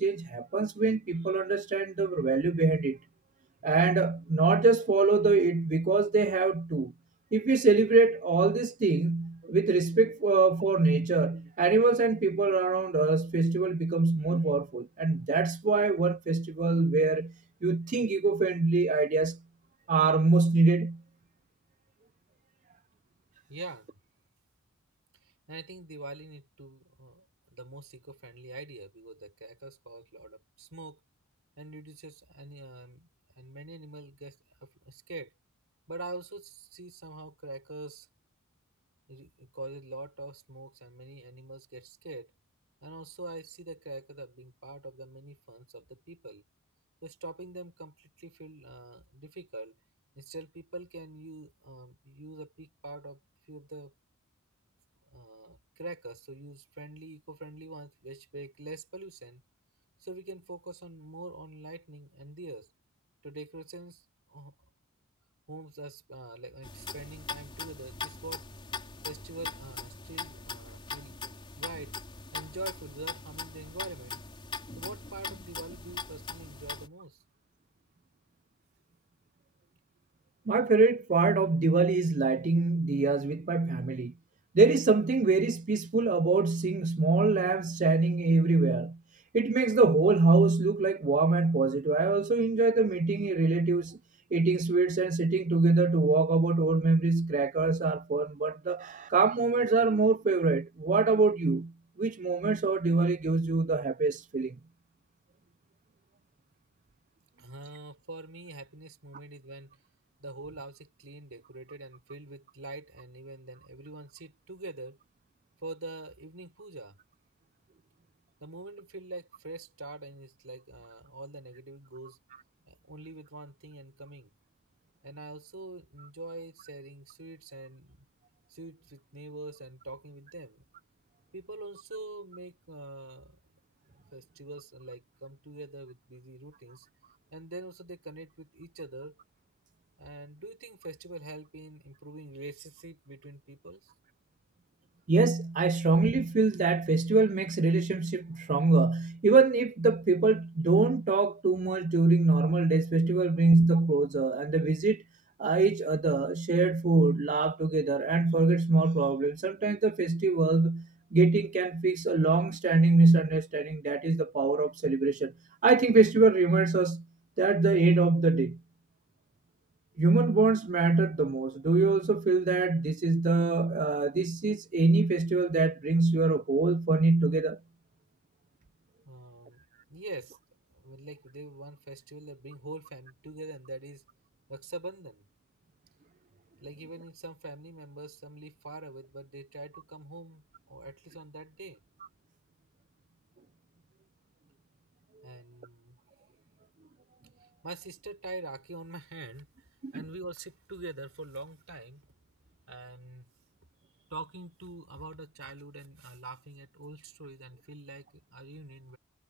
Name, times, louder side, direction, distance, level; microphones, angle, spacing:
voice 1, 0.0-3.0 3.6-6.9 7.3-17.3 17.6-19.4 19.9-21.0 80.5-84.1 84.5-89.0 89.3-94.0 94.3-101.7 102.0-104.5 145.1-155.0 155.4-165.3 165.6-167.0 167.4-168.6 170.0-177.6 199.8-200.0, right 3 dB, 35° right, 0.4 m, -24 dB
voice 2, 23.5-24.0 25.2-31.0 31.6-33.1 33.4-35.3 35.9-38.1 39.1-42.3 42.8-46.4 47.0-49.8 50.2-53.2 53.4-53.9 55.1-59.4 60.0-62.7 63.2-64.5 65.5-68.4 69.0-71.2 71.6-71.9 72.3-74.2 74.8-77.2 107.4-109.8 110.2-115.0 115.6-117.0 118.4-122.2 122.6-124.3 125.0-128.1 128.5-130.6 131.3-133.4 133.9-136.9 137.3-139.2 140.0-143.9 153.1-153.2 179.1-180.4 180.7-184.0 184.5-185.2 186.6-191.8 195.2-196.0 197.6-199.5 199.9-202.0 202.7-203.3 204.1-209.0, right 2 dB, 70° right, 3.6 m, -44 dB
sound 1, 66.6-76.9, left 4 dB, 25° left, 4.4 m, -41 dB
head